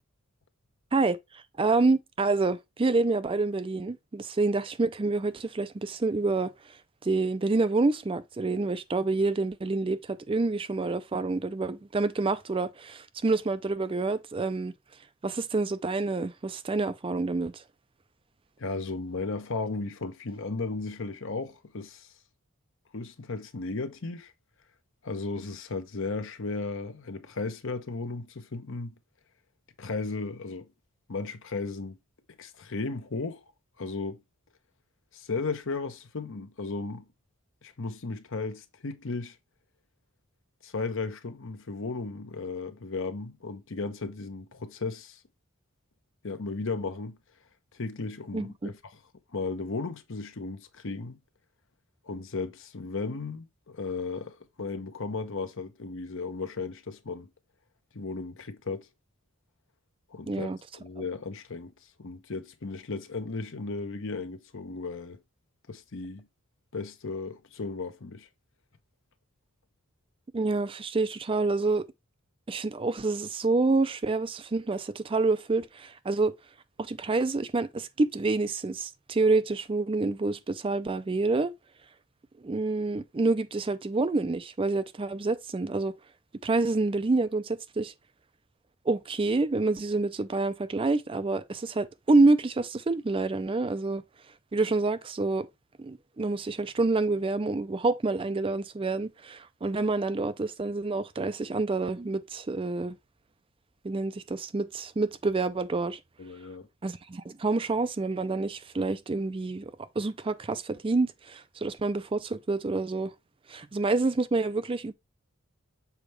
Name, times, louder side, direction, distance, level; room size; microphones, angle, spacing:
voice 1, 0.9-14.7 15.2-17.6 48.3-48.7 60.3-60.6 70.3-71.9 72.5-76.4 76.8-81.5 82.4-85.9 86.4-87.9 88.9-94.0 94.5-95.5 95.8-103.0 103.8-106.0 106.8-113.1 113.5-114.9, right 3 dB, 25° right, 0.4 m, -27 dB
voice 2, 18.6-22.1 22.9-24.3 25.0-28.9 29.8-30.7 31.1-32.0 32.4-33.4 33.8-34.2 35.1-37.1 37.6-39.4 40.6-45.2 46.2-47.2 47.7-49.0 49.3-51.2 52.0-57.3 57.9-58.9 60.1-65.2 65.7-66.3 66.7-68.3 106.2-106.7, left 3 dB, 60° left, 0.9 m, -35 dB
7.1 x 4.5 x 3.2 m
head